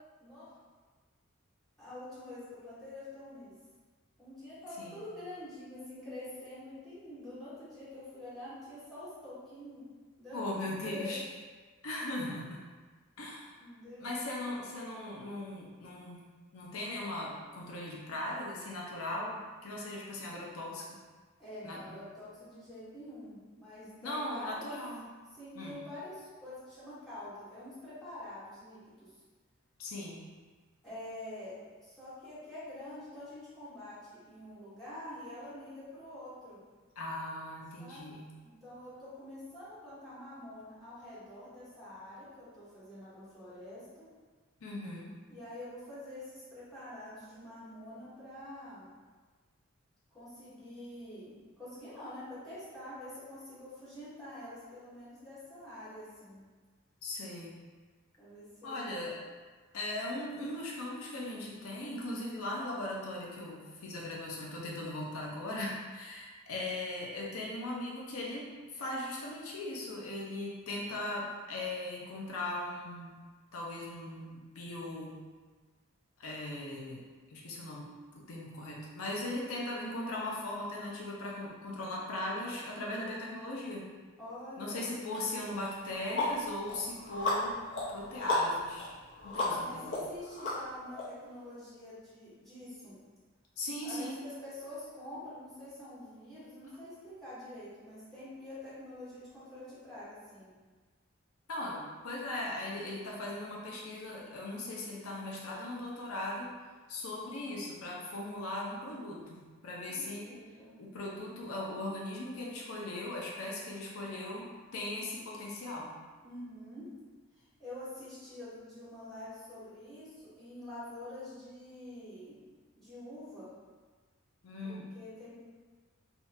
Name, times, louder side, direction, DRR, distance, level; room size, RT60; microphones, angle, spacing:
voice 1, 0.2-0.5 1.8-3.5 4.2-9.8 10.2-11.1 13.6-14.2 21.4-24.7 25.3-29.2 30.8-31.5 31.8-36.6 37.8-44.1 45.3-48.9 50.1-56.4 58.2-58.8 84.2-84.8 89.5-93.0 93.8-100.5 109.9-110.8 116.2-116.9 117.3-122.4 122.7-123.5 124.6-125.3, left 1 dB, ahead, -15 dB, 1.5 m, -46 dB
voice 2, 10.3-11.2 11.8-12.6 13.2-13.6 14.0-16.3 16.5-21.0 21.6-22.0 24.0-25.0 25.5-25.8 29.8-30.3 37.0-38.3 44.6-45.2 57.0-57.6 58.6-59.2 59.7-73.2 73.5-75.2 76.2-77.0 77.3-83.9 84.6-87.6 87.9-89.0 89.2-90.0 93.6-94.2 101.5-106.5 106.9-110.3 110.8-116.0 124.4-124.9, left 1 dB, 90° left, -3 dB, 0.6 m, -39 dB
sound 1, 85.1-85.2 85.6-91.0, left 2 dB, 60° left, 0.8 m, -35 dB
3.6 x 2.3 x 2.6 m, 1.4 s
head